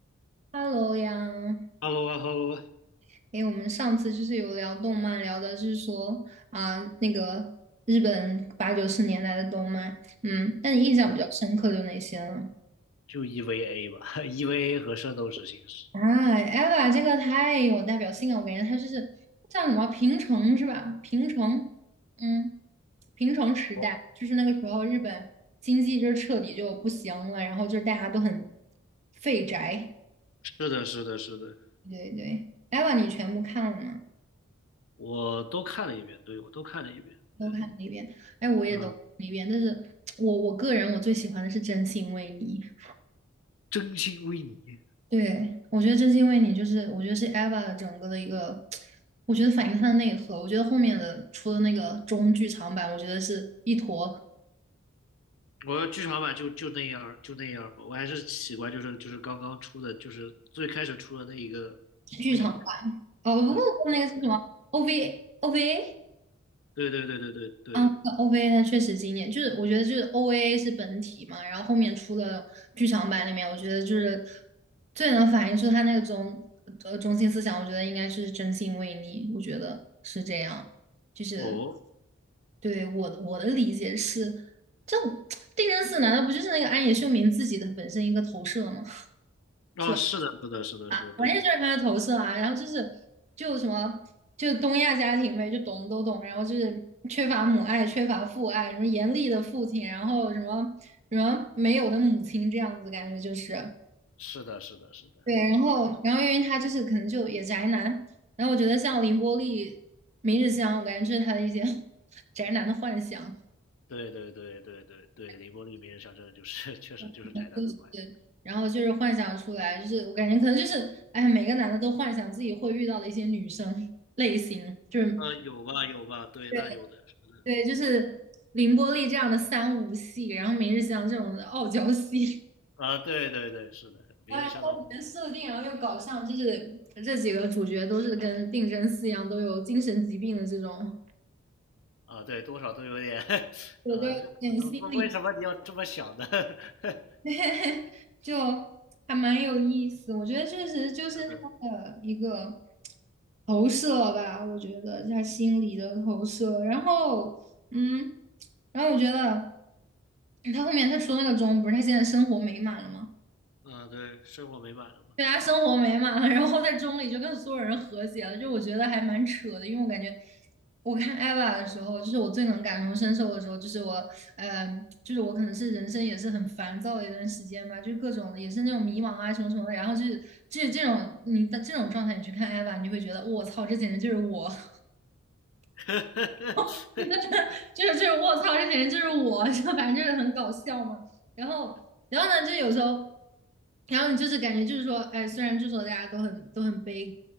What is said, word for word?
Hello 呀，h e l l o 啊，Hello 啊。诶，我们上次就是有聊动漫，聊的是说啊、那个日本八九十年代的动漫，嗯，那你印象比较深刻的有哪些呢？就 E V A 吧，E V A 和圣斗士星矢。啊，eva 这个太有代表性了，我感觉它就是叫什么平成是吧？平成，嗯，平成时代，就是那个时候日本经济就是彻底就不行了，然后就是大家都很废宅，是的，是的，是的，对对，eva 你全部看了吗？我都看了一遍，对，我都看了一遍。都看了一遍，哎，我也都看嗯，了一遍，但是我我个人我最喜欢的是真心为你，真心为你。对，我觉得真心为你就是我觉得是 eva 的整个的一个，我觉得反映它的内核，我觉得后面的出的那个中剧场版，我觉得是一坨，我剧场版就就那样儿就那样儿吧，我还是喜欢就是就是刚刚出的，就是最开始出的那一个剧场那一个。版，哦，不过对那个是什么 O V A O V A。对对对对对对。啊，O V A 它确实经典，就是我觉得就是 O V A 是本体嘛，然后后面出了剧场版里面，我觉得就是最能反映出他那个中呃中心思想，我觉得应该是真心为你，我觉得是这样，就是哦，对我的我的理解是，这定真寺难道不就是那个安野秀明自己的本身一个投射吗？啊，是的，是的，是的，是的，完全对。就是他的投射啊，然后就是就什么就东亚家庭呗，就懂都懂，然后就是缺乏母爱，缺乏父爱，什么严厉的父亲，然后什么什么没有的母亲，这样子感觉就是。是的，是的，是的。对，然后然后因为他就是可能就也宅男，然后我觉得像凌波丽、明日香，我感觉就是他的一些宅男的幻想。对对对对对对，《凌波丽名人像真的就是确实就是宅男就是的幻想。然后就是幻想出来，就是我感觉可能就是，哎，每个男的都幻想自己会遇到的一些女生类型，就是啊，有吧有吧，对，那有的，是的。对，就是凌波丽这样的三无系，然后明日香这种的傲娇系，啊，对对对，是的，名人哎，像真的。高原设定，然后又搞上，就是这几个主角都是跟定真寺一样，都有精神疾病的这种，啊，对，多少都有点。有的呃，有点心为为理，什么你要这么想呢？就还蛮有意思。我觉得确实就是他的一个。投射吧，我觉得他心理的投射。然后，嗯，然后我觉得他后面他说那个钟，不是他现在生活美满了吗？啊，对，生活美满了嘛。对他生活美满了，然后在钟里就跟所有人和解了，就我觉得还蛮扯的，因为我感觉我看艾娃的时候，就是我最能感同身受的时候，就是我，呃，就是我可能是人生也是很烦躁的一段时间吧，就是各种的也是那种迷茫啊什么什么的，然后就是就是这种你的这种状态，你去看艾娃，你就会觉得我操，这简直就是我。就是就是我操，这简直就是我，就反正就是很搞笑嘛。然后然后呢，就有时候，然后你就是感觉就是说，哎，虽然就说大家都很都很悲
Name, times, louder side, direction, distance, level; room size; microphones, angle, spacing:
voice 1, 0.5-1.7 3.3-7.5 7.9-12.5 15.9-19.1 19.5-21.7 22.2-22.5 23.2-25.3 25.6-28.5 29.2-29.9 31.8-34.1 37.4-38.9 39.2-39.9 40.2-42.9 45.1-48.9 49.3-54.2 62.1-64.4 64.7-65.9 67.7-74.4 75.0-80.7 81.2-81.6 82.6-84.4 84.9-89.0 89.9-90.0 90.9-93.0 93.4-94.1 94.4-103.8 105.3-108.0 108.4-109.8 110.2-111.9 112.1-113.4 117.3-118.2 118.4-125.3 126.5-126.8 127.5-128.2 128.5-132.4 134.3-141.0 143.9-145.1 147.2-148.7 149.1-151.3 151.6-152.6 153.5-157.4 157.7-158.1 158.7-159.5 160.4-163.1 165.2-170.3 170.8-184.7 186.6-186.7 187.0-191.0 191.4-191.8 192.1-193.1 193.9-197.1, right 2 dB, 30° right, 0.7 m, -27 dB
voice 2, 1.8-2.7 13.1-15.9 23.8-23.9 30.4-31.6 35.0-37.2 37.4-37.6 38.7-38.9 43.7-44.8 55.6-61.8 62.3-62.5 63.5-63.6 64.2-64.4 66.8-67.9 81.4-81.8 89.8-91.3 104.2-105.1 113.9-117.6 125.2-126.9 127.3-127.4 132.8-134.8 142.1-144.2 144.6-147.0 151.3-151.4 163.6-165.0 185.8-187.1, left 5 dB, 75° left, 0.6 m, -34 dB
13.5 x 7.6 x 3.4 m
head